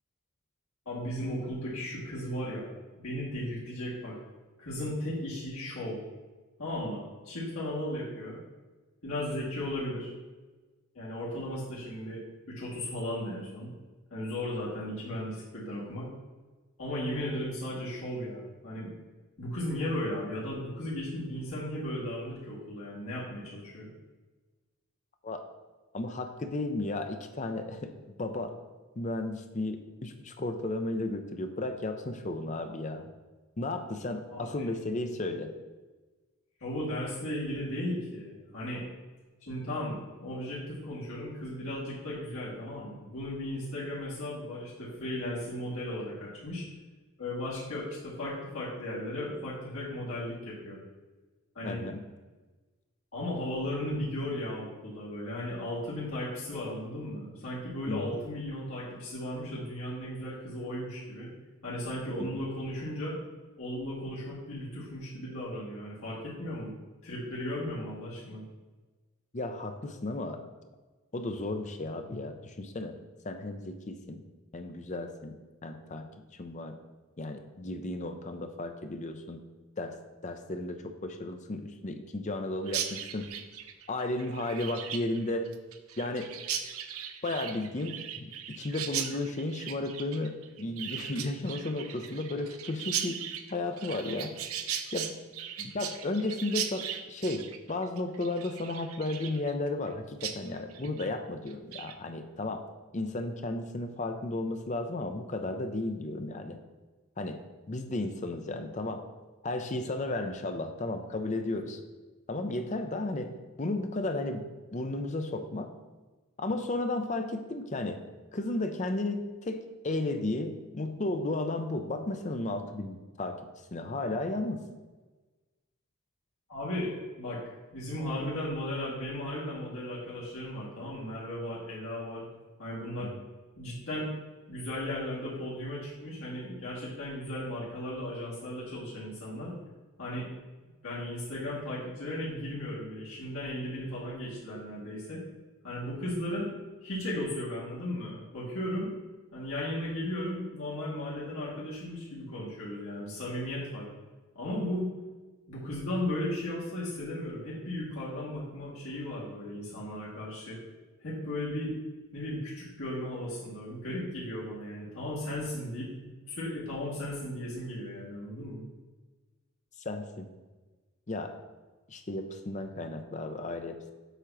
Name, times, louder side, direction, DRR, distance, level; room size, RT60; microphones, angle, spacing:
voice 1, 0.9-4.2 4.6-6.0 6.6-8.4 9.0-10.1 10.9-12.2 12.5-13.7 14.1-16.1 16.8-18.9 19.4-23.9 34.6-34.7 36.6-38.9 39.5-46.7 47.2-50.8 51.6-51.8 53.1-61.3 61.6-63.2 63.6-66.7 67.0-68.4 126.5-127.4 127.7-132.2 132.6-133.1 133.6-134.1 134.5-139.5 140.0-140.4 140.8-145.2 145.6-146.5 146.8-148.9 149.3-153.9 154.3-154.9 155.5-160.6 161.0-161.7 162.1-168.6, left 1 dB, 75° left, -8 dB, 2.1 m, -36 dB
voice 2, 25.9-27.9 28.2-28.5 29.0-33.1 33.6-35.5 51.6-52.0 57.9-58.1 62.2-62.4 69.3-70.4 71.1-73.0 73.2-74.2 74.5-76.1 76.4-76.8 77.2-79.4 79.8-79.9 80.2-83.3 83.9-85.5 86.0-86.3 87.2-93.2 93.5-94.4 94.9-95.1 95.6-102.6 102.9-106.6 107.2-107.4 107.7-109.1 109.4-111.8 112.3-115.7 116.4-118.0 118.3-123.4 123.7-124.6 133.0-133.1 169.8-170.3 171.1-171.4 171.9-173.9, left 2 dB, 35° left, 7 dB, 0.5 m, -34 dB
Chirp tweet, 82.7-99.9 100.2-100.4 100.7-101.1 101.5-101.9, right 9 dB, 75° right, 0.6 m, -38 dB
8.1 x 2.9 x 6.1 m, 1.3 s
head